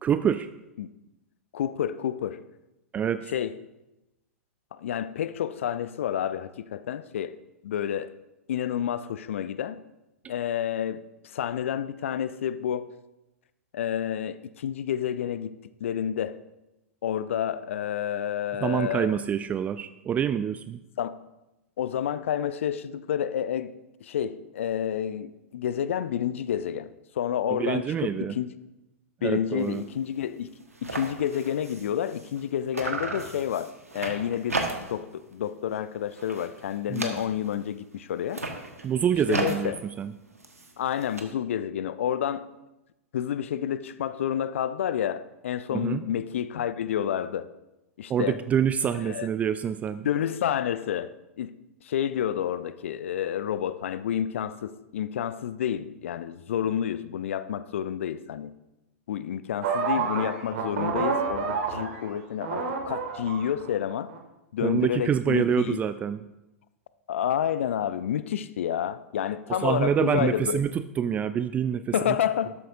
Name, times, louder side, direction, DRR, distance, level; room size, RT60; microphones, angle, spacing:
voice 1, 0.0-0.5 2.9-3.2 18.6-20.8 27.5-28.4 29.2-29.8 36.9-37.1 38.8-40.1 45.7-46.0 48.1-50.1 64.6-66.2 69.5-72.2, right 8 dB, 20° right, 13 dB, 0.3 m, -26 dB
voice 2, 1.5-2.4 3.3-3.6 4.7-7.4 7.6-8.1 8.5-9.8 10.3-12.9 13.7-15.5 15.8-16.4 17.0-19.2 21.0-21.1 21.8-23.7 24.0-26.9 27.1-28.5 29.2-30.5 30.8-38.4 39.3-39.8 40.8-42.5 43.1-47.5 48.0-48.4 49.0-49.3 50.0-51.6 51.8-58.5 59.1-64.1 64.5-65.8 67.1-70.6 71.9-72.6, left 9 dB, 60° left, 15 dB, 0.5 m, -29 dB
sound 1, 29.6-29.8 30.2-30.3 30.5-32.5 32.7-35.1 35.4-35.8 36.1-37.6 38.2-41.2, right 3 dB, 85° right, 1.4 m, -35 dB
sound 2, 59.6-62.2 62.4-64.2, right 5 dB, 55° right, 2.2 m, -29 dB
13.0 x 12.0 x 2.7 m, 0.95 s
figure-of-eight pair, 100°, 8 cm